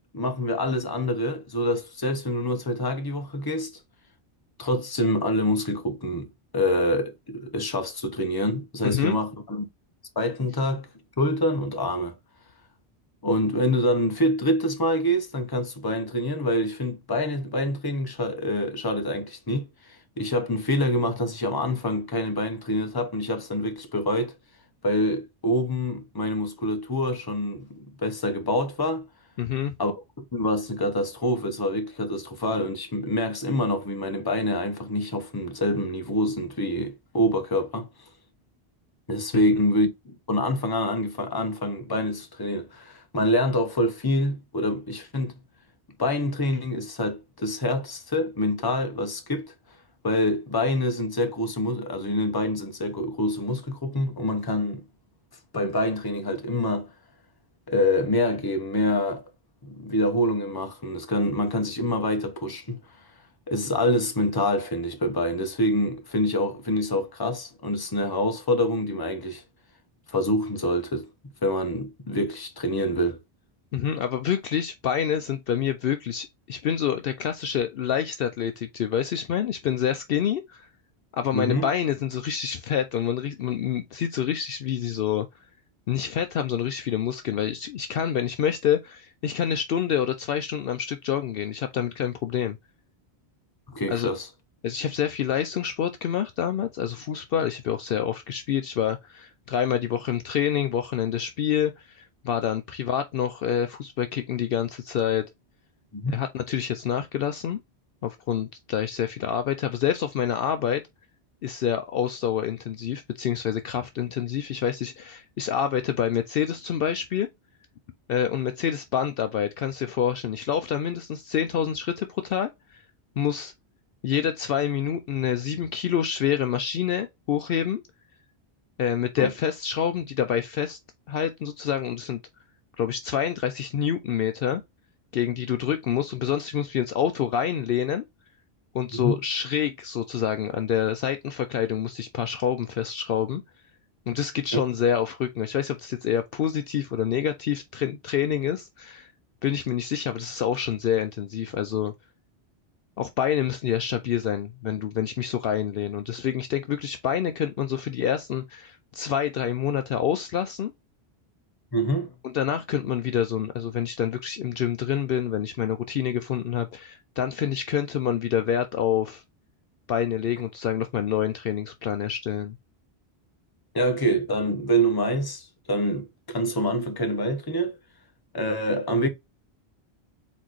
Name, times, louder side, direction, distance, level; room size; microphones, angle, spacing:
voice 1, 0.1-3.7 4.6-9.6 10.2-10.9 11.2-12.1 13.2-24.3 24.8-29.0 29.8-37.9 39.1-45.3 46.0-49.5 50.0-54.8 55.5-56.9 57.7-59.2 59.6-62.8 63.5-69.4 70.1-71.1 71.4-73.2 81.3-81.7 93.7-94.3 105.9-106.1 129.2-129.3 138.9-139.2 144.5-144.6 161.7-162.1 173.7-177.8 178.3-179.1, left 1 dB, 25° left, 0.9 m, -26 dB
voice 2, 8.8-9.1 29.4-29.7 73.7-80.7 81.1-85.3 85.9-92.6 93.9-94.1 94.6-105.3 106.1-107.6 108.0-110.8 111.4-117.3 118.1-122.8 123.2-123.5 124.0-127.8 128.8-130.8 131.1-132.2 132.8-134.6 135.1-138.0 138.7-143.4 144.1-149.1 149.4-151.9 153.0-160.7 162.2-169.2 169.9-172.6, left 9 dB, 65° left, 0.7 m, -27 dB
4.2 x 4.0 x 3.0 m
omnidirectional pair, 1.1 m